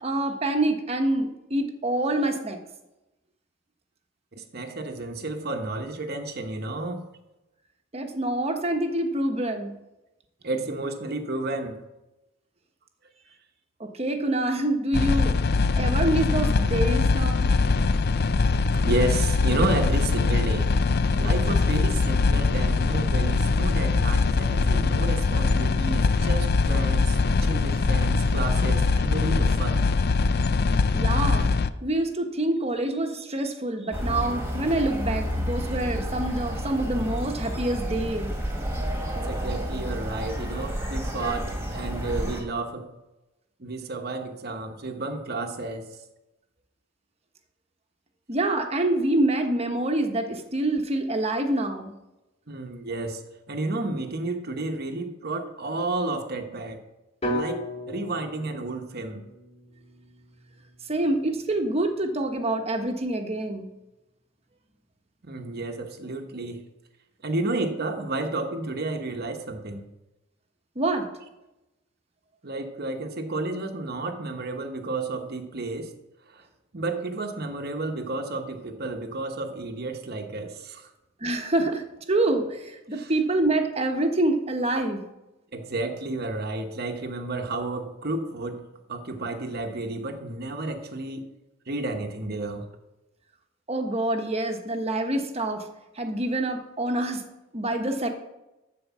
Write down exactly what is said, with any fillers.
uh, panic and eat all my snacks. Snacks are essential for knowledge retention, you know. That's not scientifically proven. It's emotionally proven. Okay, Kunal, do you ever miss those days now? Yes, you know, every single day. Life was very simple then, no bills, no deadlines, anything, no responsibilities, just friends, chill with friends, classes, and maybe the fun. Yeah, we used to think college was stressful, but now when I look back, those were some of, some of the most happiest days. Yes, exactly, you're right. You know, we fought and uh, we laughed, we survived exams, we bunked classes. Yeah, and we made memories that still feel alive now. Hmm, yes, and you know, meeting you today really brought all of that back, like rewinding an old film. Same, it's feel good to talk about everything again. Hmm, yes, absolutely. And you know, Ekta, while talking today, I realized something. What? Like, I can say college was not memorable because of the place, but it was memorable because of the people, because of idiots like us. True, the people made everything alive. Exactly, you are right. Like, remember how a group would occupy the library but never actually read anything there. Oh god, yes, the library staff had given up on us by the sec.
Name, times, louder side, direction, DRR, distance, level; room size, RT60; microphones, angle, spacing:
voice 1, 0.0-2.6 7.9-9.7 13.8-15.4 15.8-17.5 30.9-31.5 31.8-38.3 48.3-51.9 60.9-63.7 70.7-71.1 81.2-85.1 93.7-95.7 95.9-97.2 97.5-98.1, right 1 dB, 30° right, 5 dB, 1.1 m, -26 dB
voice 2, 4.3-7.0 10.4-11.8 18.7-20.7 21.1-29.8 39.1-42.9 43.6-46.0 52.5-53.2 53.5-56.8 57.3-57.6 57.9-59.2 65.2-66.6 67.2-69.9 72.4-75.9 76.3-76.5 76.7-80.9 82.9-83.1 85.5-88.6 88.9-91.3 91.7-92.7, right 2 dB, 50° right, 5 dB, 1.0 m, -31 dB
sound 1, 14.9-31.7, left 4 dB, 50° left, 0.5 m, -22 dB
sound 2, 33.9-42.4, equal, 15° right, 1.8 m, -30 dB
sound 3, 57.2-61.3, equal, 30° left, 2.4 m, -35 dB
13.0 x 4.7 x 7.3 m, 0.99 s
head